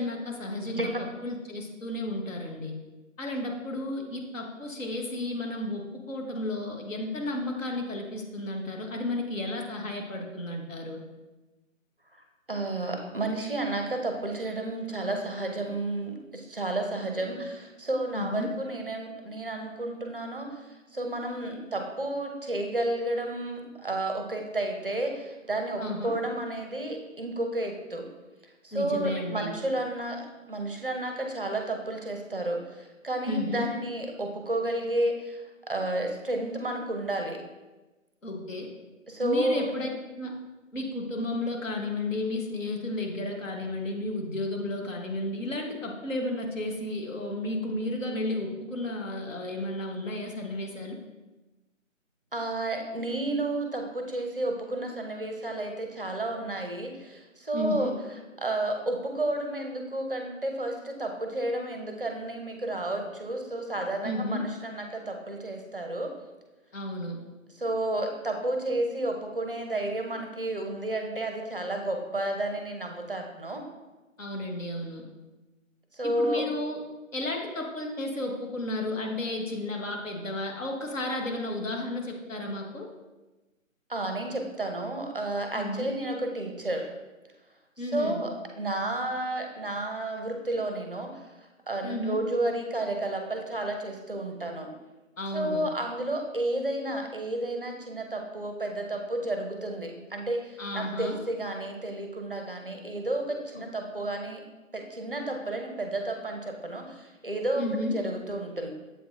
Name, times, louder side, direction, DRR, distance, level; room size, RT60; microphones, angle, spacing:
voice 1, 0.0-2.8 3.2-11.0 18.1-18.5 25.8-26.2 28.7-29.5 33.3-33.7 38.2-38.7 39.2-39.9 40.2-40.3 40.7-51.0 57.5-58.0 64.0-64.5 66.7-67.2 74.2-75.0 76.0-76.8 77.1-82.9 85.5-85.9 87.8-88.2 91.8-92.2 95.2-95.7 100.6-101.2 103.5-103.6 107.6-108.0, left 1 dB, 70° left, 1 dB, 1.1 m, -33 dB
voice 2, 12.1-28.1 28.4-37.4 39.1-39.8 52.3-57.9 58.4-66.1 67.6-73.6 75.9-76.5 83.9-86.9 87.8-94.7 95.3-104.4 104.7-108.7, right 1 dB, 45° right, 4 dB, 0.5 m, -31 dB
7.5 x 2.6 x 2.7 m, 1.1 s
figure-of-eight pair, 155°, 41 cm